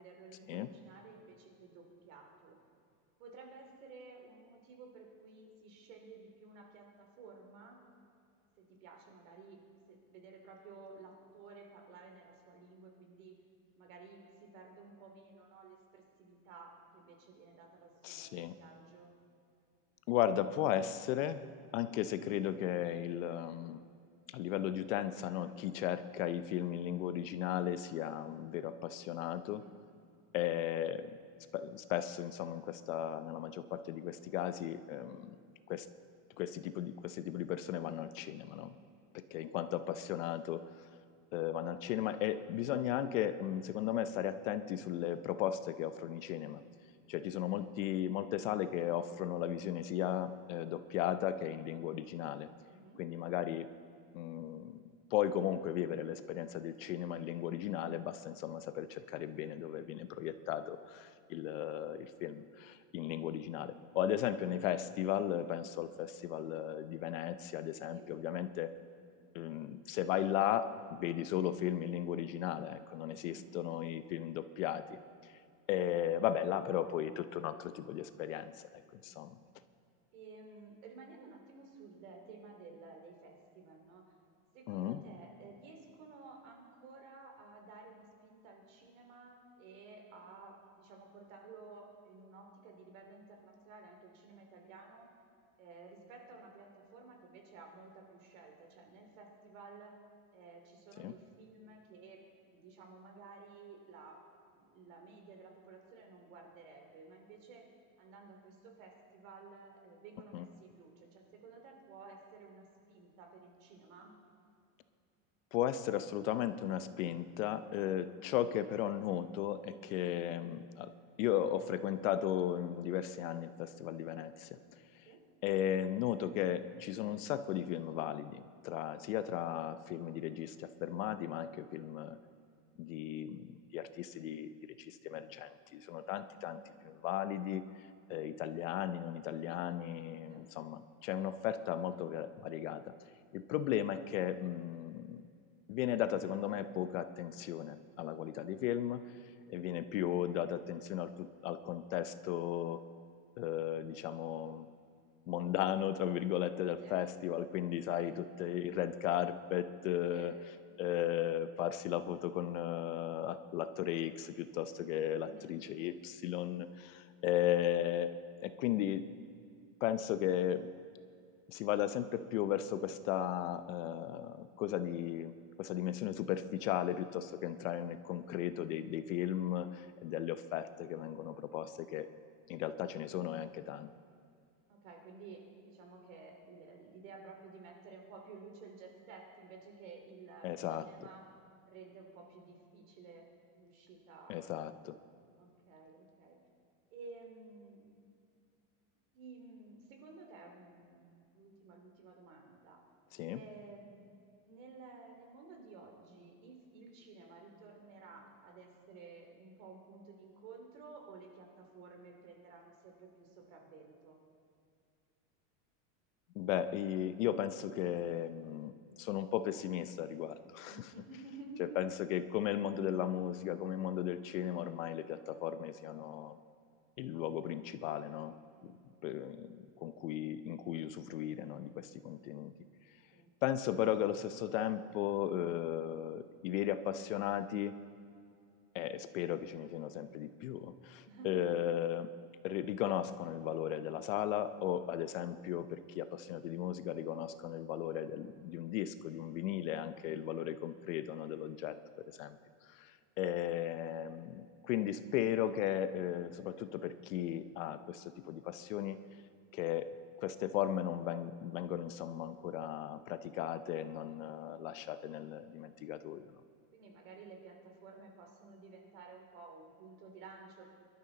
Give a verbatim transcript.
a Sì. rimmaginare invece che doppiato. Potrebbe essere un motivo per cui si sceglie di più una piattaforma? Se ti piace magari se vedere proprio l'attore parlare nella sua lingua e quindi magari si perde un po' meno, no, l'espressività che invece viene data dal dal Sì. doppiaggio. Guarda, può essere, anche se credo che il mhmm, a livello di utenza, no, chi cerca i film in lingua originale sia un vero appassionato, ehm, spe spesso insomma in questa nella maggior parte di questi casi, ehm, ques questi tipo di questi tipo di persone vanno al cinema, no, perché in quanto appassionato, ehm, vanno al cinema e bisogna anche, mhmm, secondo me stare attenti sulle proposte che offrono i cinema. Cioè ci sono molti molte sale che offrono la visione sia, ehm, doppiata che in lingua originale. Mh-mh. Quindi magari, mhmm, puoi comunque vivere l'esperienza del cinema in lingua originale, basta insomma saper cercare bene dove viene proiettato il il film in lingua originale. O ad esempio nei festival, penso al Festival di Venezia ad esempio, Sì. ovviamente, mhmm, se vai là vedi solo film in lingua originale, ecco, non esistono i film doppiati. Ehm, vabbè là però poi è tutto un altro tipo di esperienza, ecco, insomma. Ehm, rimanendo un attimo sul tema del dei festival, no, secondo Mh-mh. te, ehm, riescono ancora a dare una spinta al cinema e a, diciamo, portarlo in un'ottica di livello internazionale, anche il cinema italiano, ehm, rispetto a una piattaforma che invece ha molta più scelta? Cioè nel festival, ehm, ci sono Sì. dei film che, diciamo, magari la la media della popolazione non guarderebbe, ma invece andando a questo festival, ehm, vengono Mh-mh. messi in luce. Cioè, secondo te può essere una spinta per il cinema? Può essere assolutamente una spinta, uhm, ciò che però noto è che, mhmm, a io ho frequentato in diversi anni il Festival di Venezia Sì. e noto che ci sono un sacco di film validi, tra sia tra film di registi affermati, ma anche film di mhmm, di artisti, di di registi emergenti. Sono tanti, tanti film validi, ehm, italiani, non italiani, Certo. insomma c'è un'offerta molto va variegata. Il problema è che, mhmm, viene data secondo me poca attenzione alla qualità dei film e viene più data attenzione al tu al contesto, uhm, diciamo "mondano" tra virgolette del Certo. festival, quindi sai tutte il red carpet, ehm, farsi la foto con a l'attore X piuttosto che Mh-mh. l'attrice Y, ehm, e quindi penso che si vada sempre più verso questa, ehm, cosa di questa dimensione superficiale piuttosto che entrare nel concreto dei dei film e delle offerte che vengono proposte, che in realtà ce ne sono e anche tante. Okay, quindi diciamo che l l'idea proprio di mettere un po' più in luce il jet set invece che il Esatto, cinema rende un po' più difficile l'uscita. esatto. Okay, okay. Ehm i mhmm, secondo te, mhmm, l'ultima l'ultima domanda, Sì. ehm, nel nel mondo di oggi il f il cinema ritornerà ad essere un po' un punto d'incontro o le piattaforme prenderanno sempre più il sopravvento? Beh, i io penso che, mhmm, sono un po' pessimista a riguardo. Cioè penso che come il mondo della musica, come il mondo del cinema, ormai le piattaforme siano il luogo principale, no, mhmm, pe con cui in cui usufruire, no, di questi contenuti. Sì. Penso però che allo stesso tempo, uhm, i veri appassionati, e spero che ce ne siano sempre di più, ehm, ri riconoscono il valore della sala o, ad esempio, per chi è appassionato di musica, riconoscono il valore del di un disco, di un vinile, anche il valore concreto, no, dell'oggetto, per esempio. Ehm, quindi spero che, ehm, soprattutto per chi ha questo tipo di passioni, che queste forme non ven vengano insomma ancora praticate e non lasciate nel dimenticatoio, no. Quindi magari le piattaforme possono diventare un po' un punto di lancio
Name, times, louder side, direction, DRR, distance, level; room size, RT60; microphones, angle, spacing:
voice 1, 0.0-2.6 3.2-7.8 8.6-9.6 9.9-13.3 13.8-19.1 29.5-29.8 39.1-39.5 47.1-47.5 52.6-53.0 63.0-63.3 67.9-68.1 73.2-73.6 79.0-79.3 80.1-84.0 84.5-95.1 95.6-99.9 100.3-104.2 104.5-107.6 108.0-114.1 125.0-125.2 136.4-136.7 140.2-140.5 149.4-149.7 156.8-157.0 158.0-158.2 160.1-160.3 165.2-165.6 184.7-191.3 191.6-193.3 193.5-194.5 195.0-196.4 196.9-198.0 199.1-202.8 203.3-204.0 204.4-214.2 220.6-221.8 228.5-228.8 233.1-233.3 241.0-241.6 250.0-250.3 266.7-270.7, right 4 dB, 60° right, 2 dB, 2.8 m, -54 dB
voice 2, 18.0-18.5 20.1-21.4 21.7-23.8 24.3-29.6 30.3-31.2 31.5-35.4 35.7-35.9 36.4-38.8 39.1-40.6 41.3-46.6 47.1-52.5 53.0-53.7 54.1-54.8 55.1-68.7 69.3-75.0 75.7-79.3 84.7-85.0 101.0-101.1 110.3-110.4 115.5-120.9 121.2-124.6 125.4-132.2 132.8-136.6 136.8-137.6 138.1-142.9 143.3-145.2 145.7-149.0 149.5-152.8 153.4-154.7 155.3-160.3 160.8-168.2 168.4-169.1 169.8-170.7 171.5-175.3 175.6-182.1 182.5-183.9 190.4-190.9 194.3-195.0 203.1-203.4 216.4-220.8 221.6-226.4 227.0-228.3 228.6-228.7 229.0-232.5 233.4-237.7 238.7-242.1 242.4-251.8 252.2-252.4 252.7-259.0 259.5-259.9 260.2-266.3, left 11 dB, 60° left, 13 dB, 0.7 m, -36 dB
23.5 x 12.5 x 3.8 m, 2.3 s
supercardioid pair, 175°, 45 cm